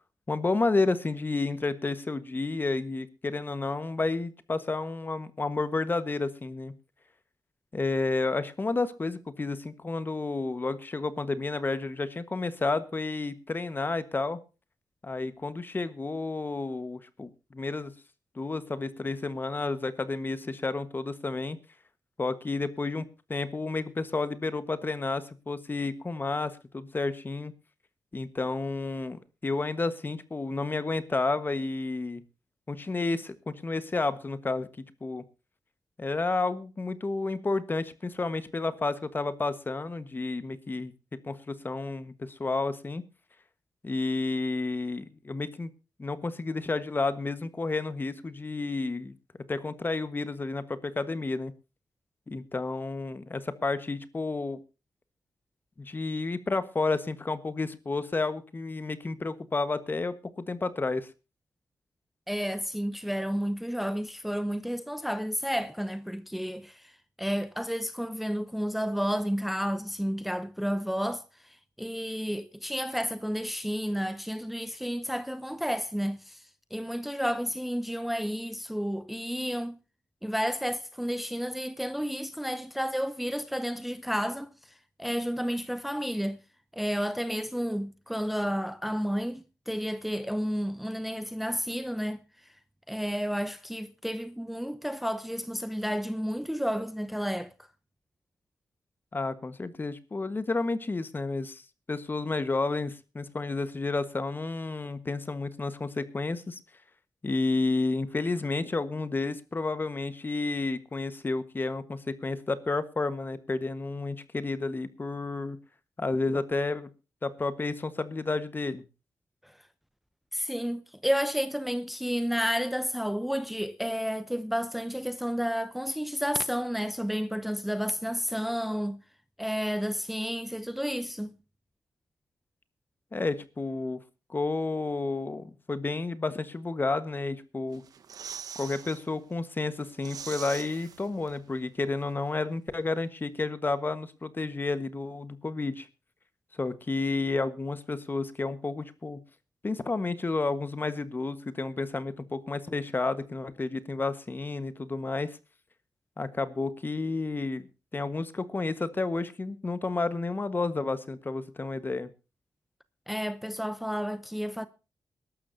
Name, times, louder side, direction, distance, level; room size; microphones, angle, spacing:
voice 1, 0.3-6.7 7.7-14.4 15.0-18.0 18.3-21.6 22.2-27.5 28.1-32.2 32.7-34.7 35.0-35.2 36.0-43.0 43.8-45.7 46.0-49.1 49.5-51.5 52.3-54.6 55.8-61.1 99.1-101.6 101.9-106.6 107.2-115.6 116.0-116.9 117.2-118.8 133.1-134.0 134.3-137.8 138.5-145.9 146.5-149.2 149.6-155.4 156.2-157.7 157.9-162.1, left 3 dB, 30° left, 1.4 m, -31 dB
voice 2, 62.3-79.8 80.2-86.4 86.7-92.5 92.9-97.5 119.4-119.6 120.3-129.0 129.4-131.3 163.1-164.7, equal, ahead, 0.7 m, -31 dB
sound 1, 137.7-139.0 139.4-139.5 139.8-141.6 141.8-141.9, right 7 dB, 75° right, 1.3 m, -42 dB
22.0 x 12.5 x 2.7 m
cardioid pair, 80°, 7 cm